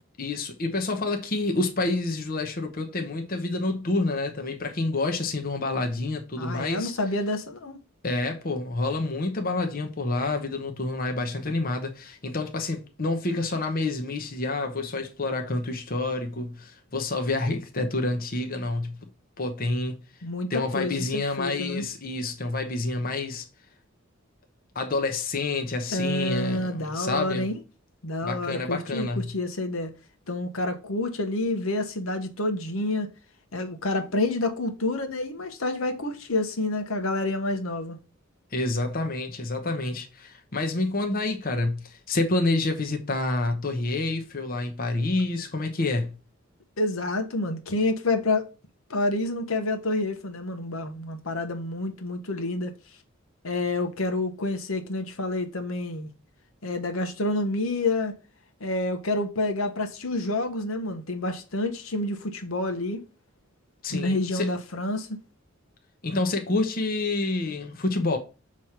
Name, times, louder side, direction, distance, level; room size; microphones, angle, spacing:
voice 1, 0.2-6.9 8.0-19.0 19.4-20.0 20.5-23.5 24.7-27.4 28.2-29.3 38.5-46.1 63.8-64.5 66.0-68.2, left 2 dB, 45° left, 0.9 m, -28 dB
voice 2, 6.4-7.8 20.2-21.8 25.9-27.6 28.0-29.9 30.3-33.1 33.5-38.0 46.8-48.5 48.9-52.7 53.4-56.1 56.6-58.2 58.6-63.0 63.9-65.2, left 2 dB, 80° left, 1.2 m, -28 dB
7.1 x 3.2 x 5.8 m
head